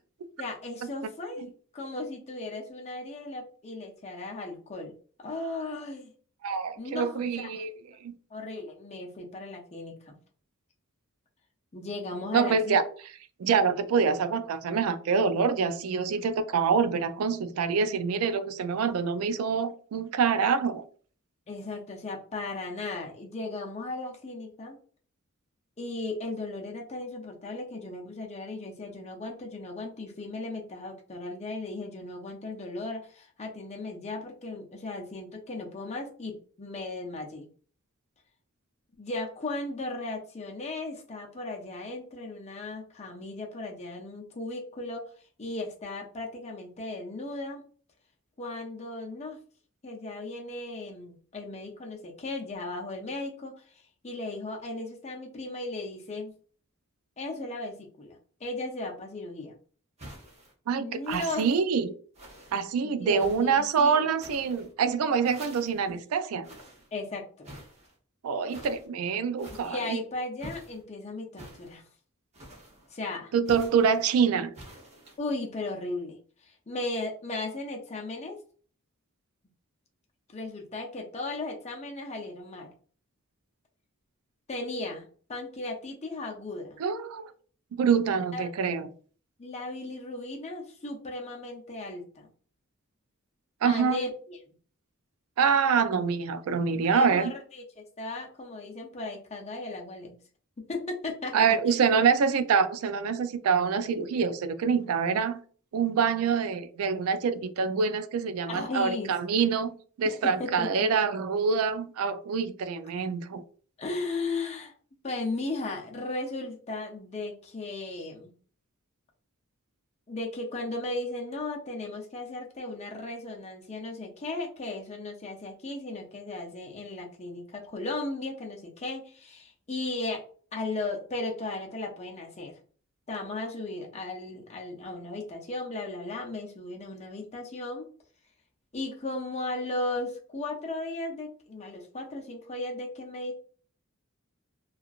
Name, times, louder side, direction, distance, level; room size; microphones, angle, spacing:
voice 1, 0.4-1.4 1.7-6.1 6.8-7.6 8.3-10.2 11.7-12.8 21.5-24.8 25.8-37.5 39.0-45.1 45.4-47.6 48.4-49.4 49.8-56.3 57.2-59.6 60.8-61.5 62.8-64.1 65.9-66.0 66.9-67.5 68.4-68.7 69.6-71.8 72.9-73.3 75.2-76.2 76.4-78.4 80.3-82.7 84.5-86.8 88.3-88.5 89.4-92.3 93.6-94.4 96.7-100.2 100.6-101.8 108.5-109.1 110.0-110.9 113.8-114.7 115.0-118.3 120.1-130.2 130.5-132.5 133.1-137.9 138.7-143.3, left 2 dB, 30° left, 0.6 m, -36 dB
voice 2, 6.4-7.7 8.0-8.1 12.3-12.8 13.4-20.8 60.7-61.9 62.5-66.5 68.2-70.0 73.3-74.5 86.8-87.3 87.7-88.9 93.6-94.0 95.4-97.3 101.3-105.4 105.7-113.4, right 6 dB, 80° right, 0.4 m, -26 dB
sound 1, 60.0-60.5 61.0-61.6 62.1-62.6 63.1-63.7 64.2-64.7 65.2-65.9 66.4-66.9 67.4-67.9 68.5-68.9 69.4-69.8 70.4-70.8 71.4-71.8 72.3-72.9 73.4-74.0 74.5-75.2, right 1 dB, 30° right, 0.9 m, -47 dB
2.9 x 2.4 x 2.4 m
head